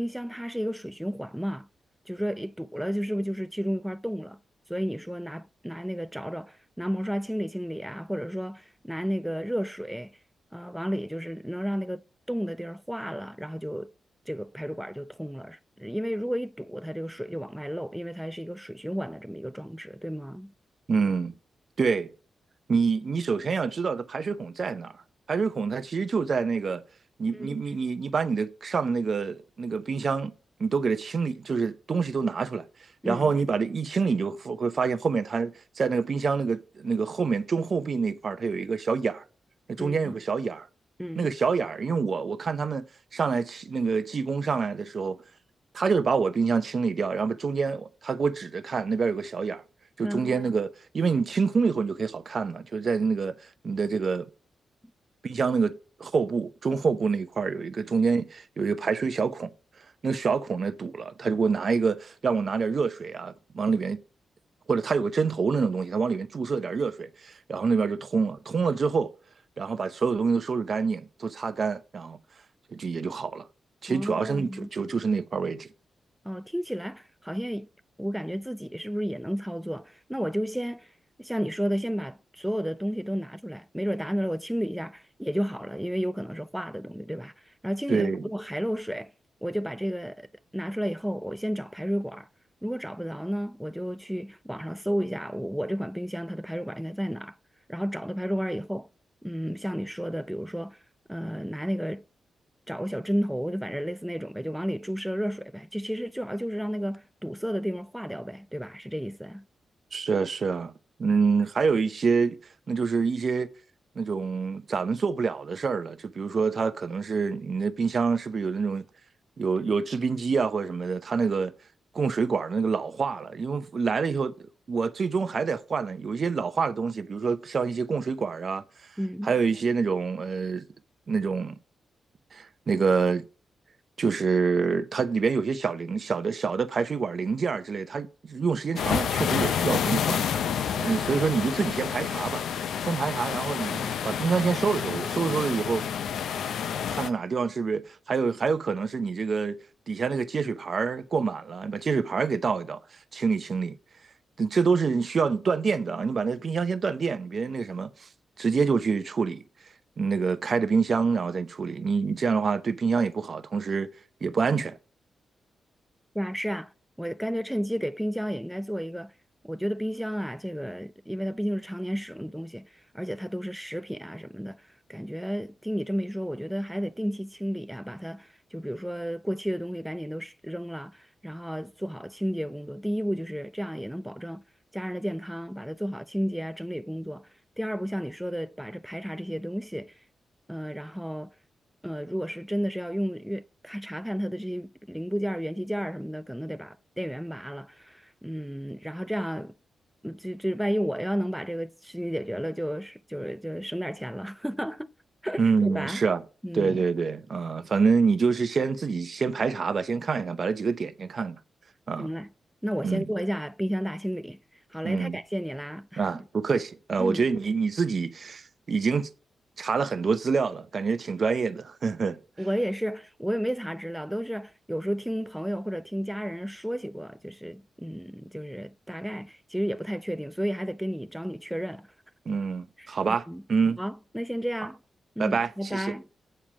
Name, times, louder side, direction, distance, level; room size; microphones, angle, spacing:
voice 1, 0.0-1.7 2.1-4.4 4.7-10.2 10.5-13.9 14.3-20.5 27.3-27.6 33.0-33.3 39.8-40.2 41.0-41.3 50.0-50.3 73.9-74.7 76.2-77.7 78.0-80.9 81.2-89.1 89.4-92.3 92.6-97.4 97.7-98.9 99.2-100.8 101.1-102.0 102.7-109.4 129.0-129.3 166.1-166.7 167.0-169.1 169.4-184.4 184.7-190.0 190.5-191.3 191.8-199.5 200.0-204.9 205.2-206.0 206.4-206.8 212.0-212.3 212.6-216.1 217.0-217.3 222.4-231.9 232.8-233.4 233.8-234.8 235.2-236.1, equal, 5° right, 0.3 m, -32 dB
voice 2, 20.9-21.3 21.8-22.1 22.7-24.9 25.3-26.8 27.2-30.3 30.6-32.7 33.1-39.2 39.7-40.7 41.2-42.8 43.1-45.2 45.7-49.6 50.0-53.4 53.6-54.3 55.2-55.7 56.0-59.5 60.0-64.0 64.7-69.1 69.6-72.2 72.7-73.5 73.8-75.7 87.9-88.2 109.9-110.7 111.0-112.4 112.7-113.5 114.0-118.8 119.4-121.5 121.9-124.3 124.7-128.6 129.2-130.7 131.1-131.5 132.3-133.3 134.0-140.2 140.8-142.4 142.8-145.8 146.9-149.6 149.9-152.8 153.1-153.8 154.4-158.1 158.4-159.4 160.0-163.9 164.2-164.8 205.4-206.2 206.5-211.4 211.9-212.1 212.8-213.1 214.8-215.2 216.0-219.1 219.6-222.2 232.3-233.8 235.2-235.9, right 5 dB, 55° right, 0.6 m, -26 dB
sound 1, 138.8-147.1, left 8 dB, 90° left, 0.6 m, -29 dB
8.7 x 3.3 x 6.1 m
cardioid pair, 75°, 0 cm